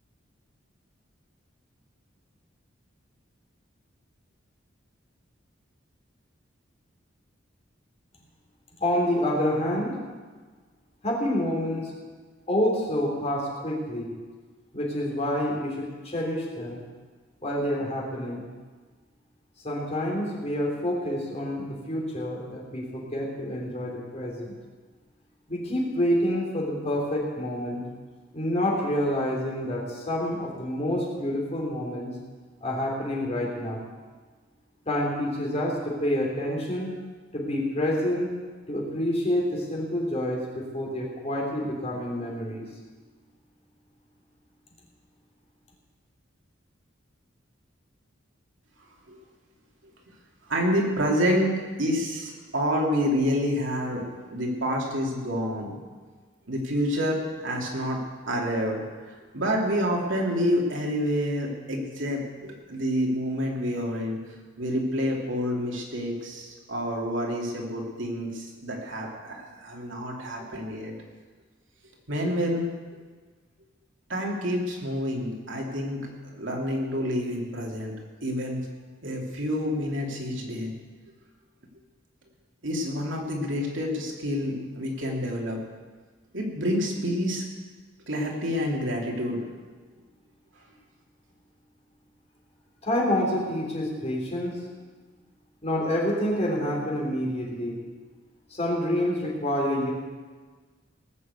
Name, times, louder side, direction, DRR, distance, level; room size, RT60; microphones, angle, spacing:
voice 1, 8.8-9.9 11.0-11.9 12.5-14.1 14.7-16.8 17.4-18.4 19.6-24.5 25.5-27.8 28.3-32.1 32.6-33.9 34.9-36.9 37.3-38.3 38.7-42.7 92.8-94.6 95.6-97.8 98.5-99.9, left 1 dB, 35° left, -2 dB, 3.6 m, -28 dB
voice 2, 50.5-51.5 51.8-54.0 54.3-55.8 56.5-58.0 58.3-64.2 64.6-70.9 72.1-72.7 74.1-77.9 78.2-78.7 79.0-80.7 82.6-85.6 86.3-87.4 88.1-89.5, equal, 70° right, -1 dB, 2.7 m, -28 dB
19.5 x 6.8 x 8.2 m, 1.4 s
head